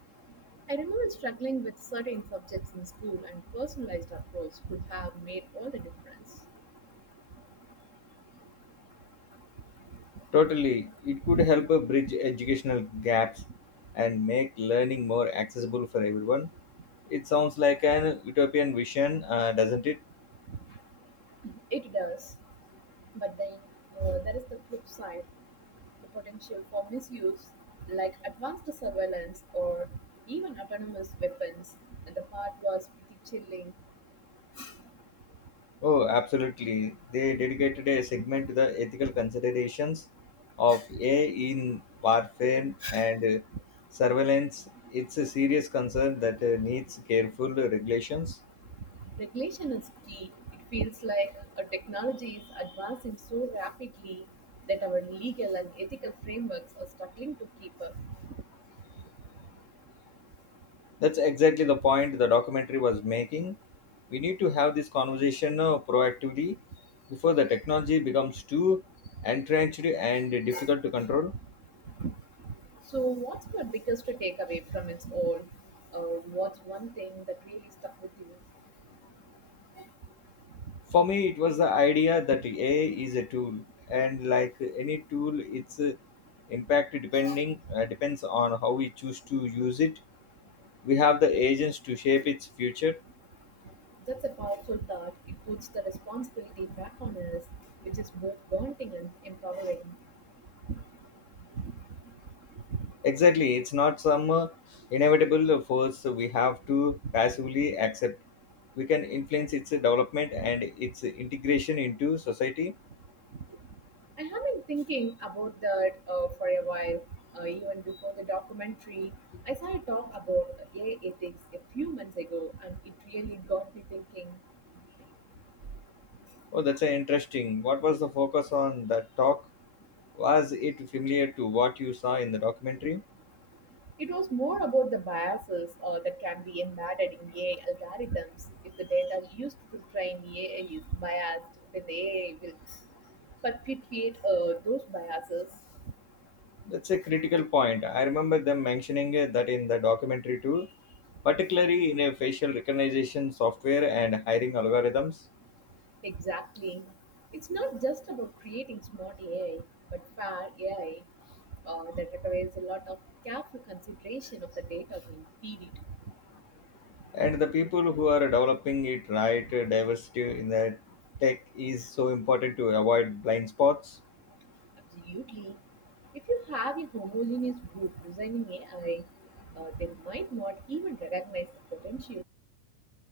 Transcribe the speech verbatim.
I remember struggling with certain subjects in school, and personalized approach could have made all the difference. Totally, it could help uh, bridge educational gaps and make learning more accessible for everyone. It sounds like an utopian vision, uh, doesn't it? It does, but then uh, there is the flip side, the potential for misuse, like advanced surveillance or even autonomous weapons. And the part was pretty chilling. Oh, absolutely. They dedicated a segment to the ethical considerations of A I in warfare and uh, surveillance. It's a serious concern that uh, needs careful regulations. Regulation is key. It feels like a technology is advancing so rapidly that our legal and ethical frameworks are struggling to keep up. That's exactly the point the documentary was making. We need to have this conversation uh, proactively before the technology becomes too entrenched and difficult to control. So, what's your biggest takeaway from it all? Uh, what's one thing that really stuck with you? For me, it was the idea that A I is a tool, and like any tool, its uh, impact depending uh, depends on how we choose to use it. We have the agents to shape its future. That's a powerful thought. It puts the responsibility back on us, which is both daunting and empowering. Exactly, it's not some uh, inevitable force we have to passively accept. We can influence its development and its integration into society. I have been thinking about that uh, for a while, uh, even before the documentary. I saw a talk about A I ethics a few months ago, and it really got me thinking. Oh, that's uh, interesting. What was the focus on that talk? Was it familiar to what you saw in the documentary? It was more about the biases uh, that can be embedded in A I algorithms. If the data used to train A I is biased, then the A I will perpetuate uh, those biases. That's a critical point. I remember them mentioning uh, that in the documentary too, particularly in a facial recognition software and hiring algorithms. Exactly. It's not just about creating smart A I, but fair A I uh, that requires a lot of careful consideration of the data we feed it. And the people who are developing it right, uh, diversity in the tech is so important to avoid blind spots. Absolutely. If you have a homogeneous group designing A I, uh, they might not even recognize the potential.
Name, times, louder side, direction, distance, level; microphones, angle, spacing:
voice 1, 0.7-5.9 11.2-11.5 21.7-22.2 23.2-23.6 24.0-24.4 24.7-25.2 26.5-27.4 27.9-29.9 30.3-31.5 32.2-32.8 33.3-33.7 34.6-34.7 40.7-40.8 42.8-43.0 49.2-49.8 50.1-50.3 50.7-54.2 54.7-57.3 57.8-57.9 70.5-70.7 72.0-72.1 72.9-75.4 75.9-77.6 87.2-87.4 94.1-95.1 95.5-97.4 97.9-99.9 114.2-117.0 117.3-119.1 119.5-121.3 121.7-122.7 123.1-123.6 123.9-124.3 134.0-138.3 138.8-139.5 139.9-141.4 141.7-142.5 143.4-145.5 156.0-156.8 157.5-159.6 159.9-161.0 161.7-163.0 163.2-163.8 164.0-164.4 164.7-165.0 165.4-165.6 175.1-175.5 176.3-179.0 179.6-181.5 181.7-182.2, right 3 dB, 40° right, 1.2 m, -33 dB
voice 2, 10.3-13.4 14.0-16.5 17.1-20.0 35.8-40.0 40.6-43.4 44.0-44.6 44.9-48.4 61.0-63.6 64.1-66.6 67.1-68.8 69.2-71.3 80.9-83.6 83.9-86.0 86.5-90.0 90.8-93.0 103.0-104.5 104.9-108.2 108.8-112.7 126.5-129.4 130.2-133.0 146.7-150.7 151.3-155.2 167.1-170.8 171.2-174.0, left 6 dB, 85° left, 5.8 m, -27 dB
omnidirectional pair, 3.6 m